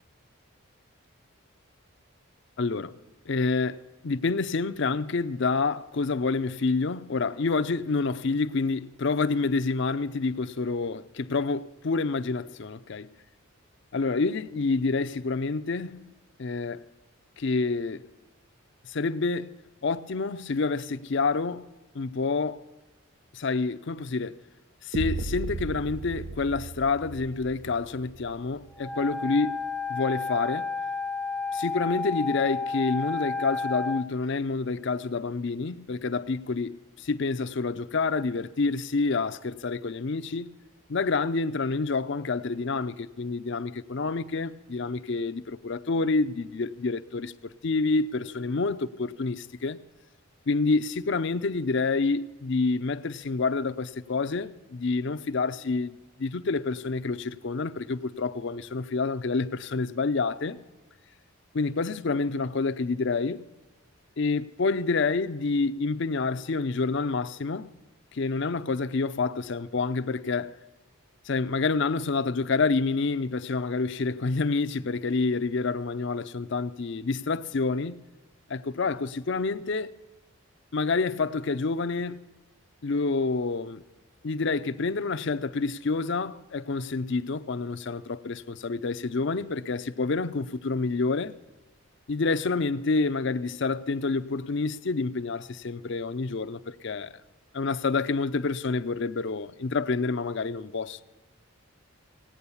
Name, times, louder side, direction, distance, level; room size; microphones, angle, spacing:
voice 1, 2.6-3.0 3.3-13.1 13.9-16.0 16.4-16.8 17.4-18.0 18.8-19.5 19.8-21.7 21.9-22.6 23.3-24.4 24.8-29.6 29.9-30.7 31.5-40.5 40.9-49.8 50.5-55.9 56.2-60.6 61.5-63.4 64.2-67.7 68.1-70.6 71.3-78.0 78.5-79.9 80.7-82.2 82.8-83.8 84.2-91.3 92.1-97.1 97.5-101.0, left 4 dB, 55° left, 0.5 m, -28 dB
sound 1, 24.9-28.9, right 3 dB, 65° right, 0.6 m, -36 dB
Wind instrument woodwind instrument, 28.8-34.1, left 4 dB, 5° left, 0.5 m, -31 dB
17.5 x 8.9 x 7.0 m
head